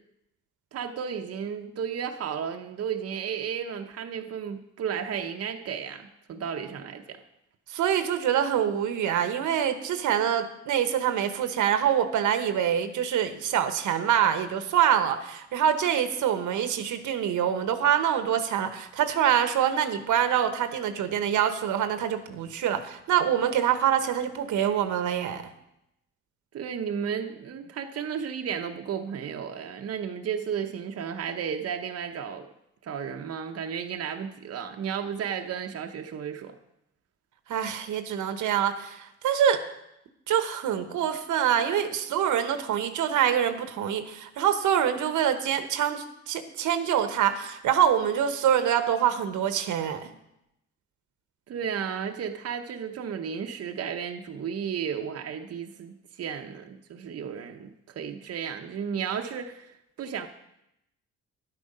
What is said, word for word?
他都已经都约好了，你都已经 A A 了，他那份不来，他也应该给啊。从道理上来讲，所以就觉得很无语啊，因为之前的那一次他没付钱，然后我本来以为就是小钱嘛，也就算了，然后这一次我们一起去订旅游，我们都花那么多钱了，他突然说，那你不按照他订的酒店的要求的话，那他就不去了，那我们给他花了钱，他就不给我们了耶。对你们，嗯他真的是一点都不够朋友哎。那你们这次的行程还得再另外找找人吗？感觉已经来不及了。你要不再跟小雪说一说？唉，也只能这样了。但是就很过分啊，因为所有人都同意，就他一个人不同意，然后所有人就为了迁迁迁迁就他，然后我们就所有人都要多花很多钱。对啊，而且他这个这么临时改变主意，我还是第一次见呢。就是有人可以这样，就是你要是不想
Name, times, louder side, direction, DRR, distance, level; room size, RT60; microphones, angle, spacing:
voice 1, 0.7-7.2 26.5-32.5 32.8-36.6 51.5-60.3, right 7 dB, 50° right, 4 dB, 0.8 m, -33 dB
voice 2, 7.7-25.5 37.5-39.6 40.3-50.1, right 9 dB, 80° right, 10 dB, 1.1 m, -25 dB
10.5 x 8.6 x 5.4 m, 0.83 s
cardioid pair, 90°, 30 cm